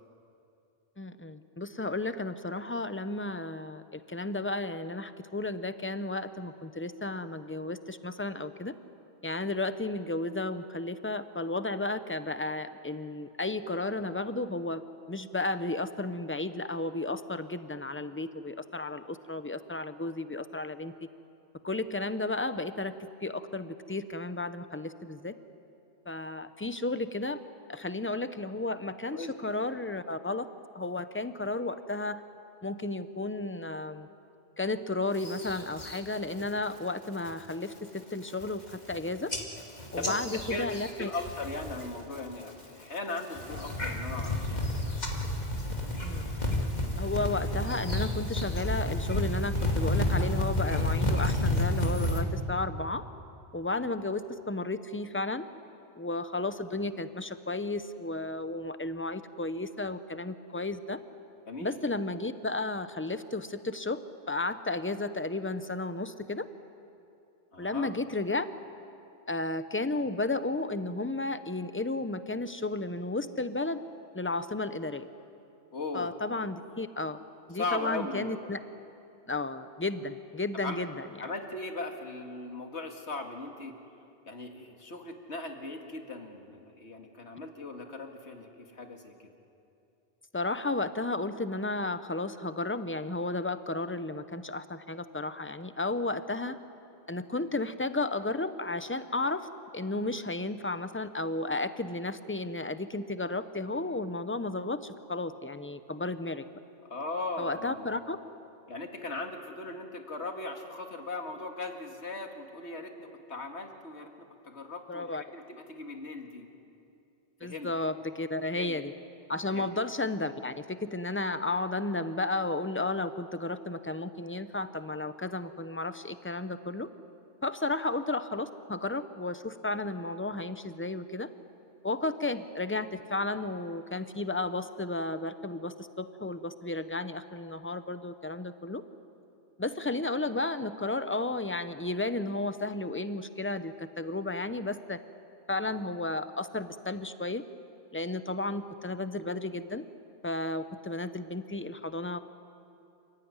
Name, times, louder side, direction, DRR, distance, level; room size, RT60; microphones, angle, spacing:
voice 1, 1.0-8.7 9.2-14.8 15.1-20.9 21.6-25.4 26.1-27.4 27.7-30.5 30.7-32.2 32.6-34.1 34.6-39.3 39.9-41.1 46.0-46.2 47.0-53.0 53.5-55.5 56.0-61.0 61.6-64.0 64.3-66.4 67.6-68.5 69.3-73.8 74.1-75.1 75.9-77.2 77.5-78.6 79.3-81.3 90.3-96.6 97.1-99.5 99.7-106.4 107.4-108.2 114.9-115.2 117.4-118.9 119.3-126.9 127.4-131.3 131.8-138.8 139.6-145.0 145.5-147.4 147.9-149.8 150.2-152.2, left 2 dB, 15° left, 11 dB, 0.6 m, -33 dB
sound 1, 35.2-36.0 36.4-36.8 37.1-37.5 38.0-38.1 38.3-39.0 39.3-41.9 42.1-42.6 43.2-52.2, left 1 dB, 40° left, 2.6 m, -30 dB
voice 2, 41.0-44.4 61.5-61.7 67.5-67.9 75.7-76.1 77.5-78.3 80.6-80.9 81.2-83.7 84.3-89.3 106.8-107.9 108.7-114.1 114.4-116.5 117.4-117.7 118.4-118.7 119.5-119.7, left 2 dB, 75° left, 3 dB, 2.3 m, -38 dB
28.5 x 16.0 x 9.6 m, 2.7 s
omnidirectional pair, 1.1 m